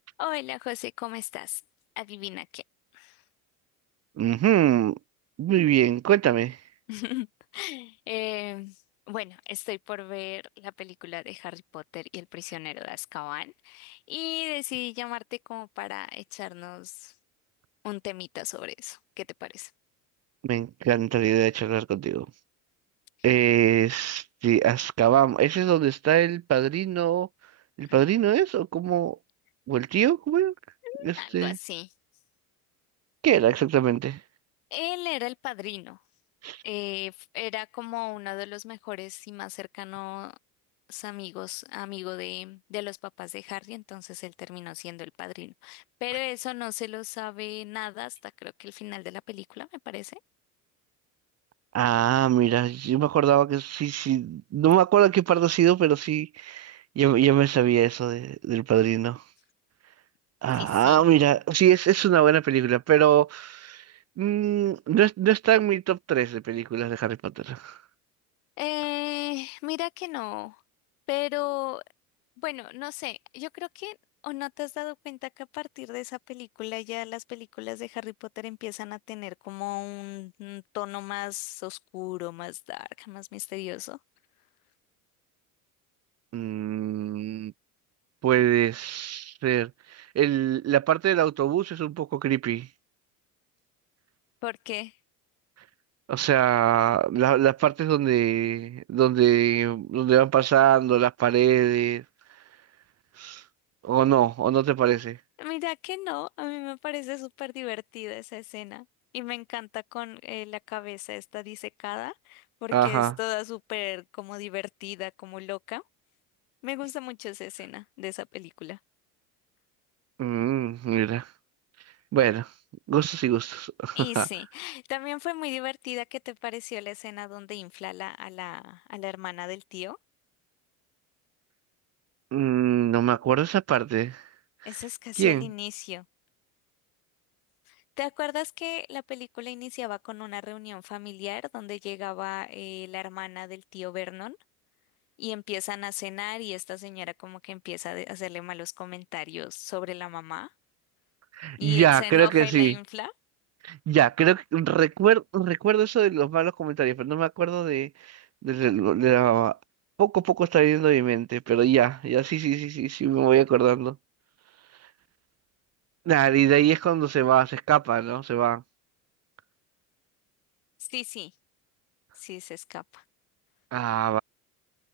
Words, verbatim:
Hola José, ¿cómo estás? Adivina qué. Ujú. Muy bien, cuéntame. Eh, bueno, estoy por ver la película de Harry Potter y el prisionero de Azkaban y decidí llamarte como para echarnos un temita sobre eso. ¿Qué te parece? Me encanta la idea de charlar contigo. Este, Azkaban, ¿ese es donde está el padrino? ¿El padrino es? ¿O cómo? ¿O el tío? ¿Cómo era? Algo Este, así. ¿qué era exactamente? Él era el padrino. Eh, f- era como uno de los mejores y más cercanos amigos, amigo de, de los papás de Harry, entonces él terminó siendo el padrino. Pero eso no se lo sabe nada hasta creo que el final de la película, me parece. Ah, mira, yo me acordaba que sí, sí, no me acuerdo qué parte ha sido, pero sí, ya, ya me sabía eso de- del padrino. Sí, Ah, sí. mira, sí, es, es una buena película, pero mm, no, es- no está en mi top tres de películas de Harry Potter. Eh, mira que no, pero bueno, no sé, yo creo que o no te has dado cuenta que a partir de esa película ya las películas de Harry Potter empiezan a tener como un, un tono más oscuro, más dark, más misterioso. Mm, puede ser. El, la parte del autobús es un poco creepy. ¿Por qué? O sea, la- las partes donde, donde, donde van pasando, las paredes, o no, o no te parece. Mira que no, a mí me parece súper divertida esa escena y me encanta con eh, la cabeza esta disecada porque es Ajá. toda súper como divertida, como loca. Me gusta mucho esa escena de esa película. Mm, mira. Bueno, gustos y gustos. Y sí, también fue muy divertida. ¿Qué te pareció la escena donde infla la- a la, a la hermana del tío? Mm, no me acuerdo esa parte. Eso es casi al ¿Quién? inicio. ¿Te acuerdas que la película iniciaba con una reunión familiar donde llegaba eh, la hermana del tío Vernon y empiezan a cenar y esta señora como que empieza a de- a hacerle malos comentarios sobre la mamá y él se Ya, creo enoja que y la sí. infla? Ya, creo que recuerdo, recuerdo eso de los malos comentarios, pero no me acuerdo de, de, de- de la... Poco a poco está viendo mi mente, pero ya, ya sí, sí, sí, sí, sí, me voy acordando. Nah, y de ahí es cuando se va, se escapa, ¿no? Se va. Sí, sí, sí se escapa. Ah, va.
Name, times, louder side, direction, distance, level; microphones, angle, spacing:
voice 1, 0.2-1.6 2.0-2.6 2.9-3.2 6.9-7.3 7.5-8.7 9.1-17.1 17.8-19.7 27.9-28.0 30.8-31.9 34.7-36.0 36.6-40.3 40.9-50.2 60.5-61.0 68.6-70.6 71.1-71.8 72.4-74.0 74.2-84.0 94.4-94.9 105.4-108.9 109.1-115.8 116.6-118.8 123.9-130.0 134.6-136.0 137.7-144.4 145.2-150.5 151.6-153.1 170.9-171.3 172.2-173.0, left 22 dB, 75° left, 1.5 m, -36 dB
voice 2, 4.2-5.0 5.4-6.6 20.4-22.3 23.2-27.3 27.8-29.2 29.7-30.5 31.0-31.6 33.2-34.2 36.4-36.6 51.7-59.2 60.4-63.8 64.2-67.8 86.3-87.5 88.2-92.7 96.1-102.0 103.2-103.4 103.8-105.2 112.7-113.1 120.2-121.3 122.1-122.5 122.9-124.3 132.3-134.2 135.2-135.5 151.4-152.7 153.6-159.6 160.0-164.0 166.1-168.6 173.7-174.2, right 12 dB, 35° right, 0.8 m, -23 dB
hypercardioid pair, 75°, 44 cm